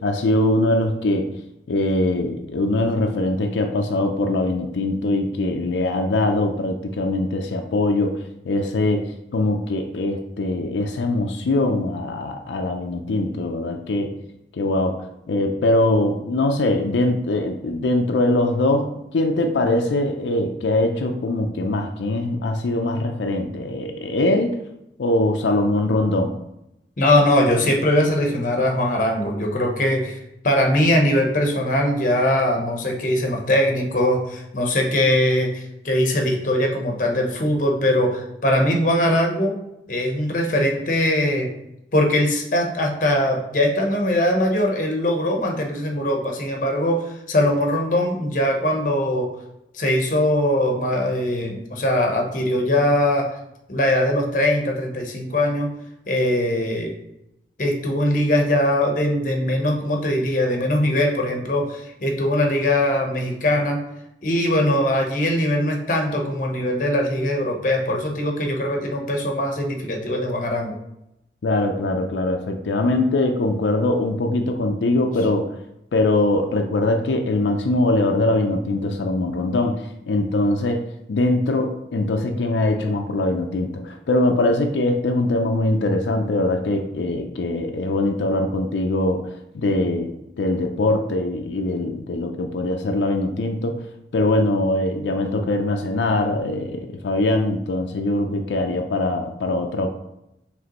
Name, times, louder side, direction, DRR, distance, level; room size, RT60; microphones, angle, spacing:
voice 1, 0.0-1.3 1.7-14.1 14.5-24.6 25.0-26.3 71.4-75.5 75.9-89.2 89.5-93.8 94.1-99.9, left 2 dB, 90° left, 4 dB, 0.4 m, -22 dB
voice 2, 27.0-30.2 30.4-39.5 39.9-41.5 41.9-49.3 49.7-53.3 53.7-55.7 56.1-56.9 57.6-63.8 64.2-70.8, left 1 dB, 45° left, 2 dB, 0.8 m, -21 dB
5.0 x 3.4 x 2.9 m, 0.85 s
head